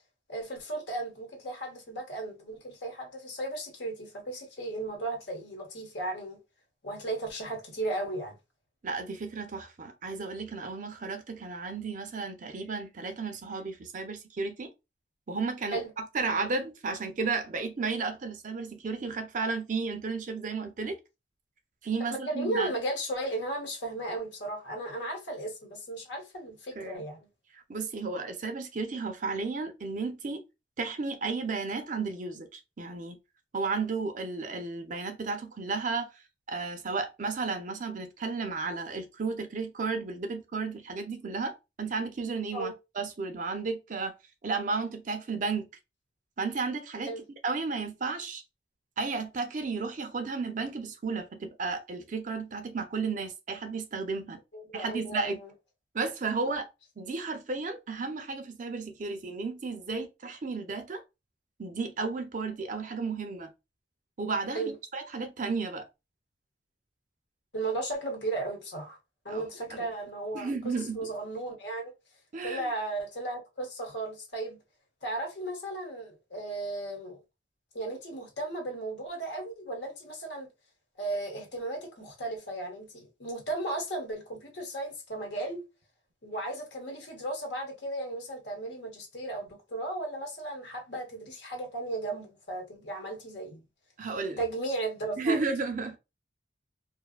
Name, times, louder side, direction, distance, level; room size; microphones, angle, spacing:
voice 1, 0.3-6.4 6.8-8.4 15.7-15.9 22.3-27.3 42.5-42.7 47.1-47.2 54.5-55.5 64.5-64.7 67.5-69.0 69.2-71.9 72.4-74.6 75.0-77.2 77.7-80.5 81.0-85.6 86.2-93.6 94.4-95.4, right 2 dB, 70° left, 1.1 m, -35 dB
voice 2, 8.8-14.7 15.3-21.0 21.8-22.7 26.8-27.0 27.5-30.4 30.8-33.2 33.5-41.5 41.8-44.2 44.4-45.7 46.4-47.1 47.4-48.4 49.0-54.4 54.7-55.4 55.9-56.7 57.0-61.0 61.6-63.5 64.2-65.9 69.3-69.5 70.3-71.0 72.3-72.7 94.0-94.4 95.2-96.0, right 4 dB, 45° right, 0.5 m, -33 dB
2.6 x 2.2 x 2.3 m
head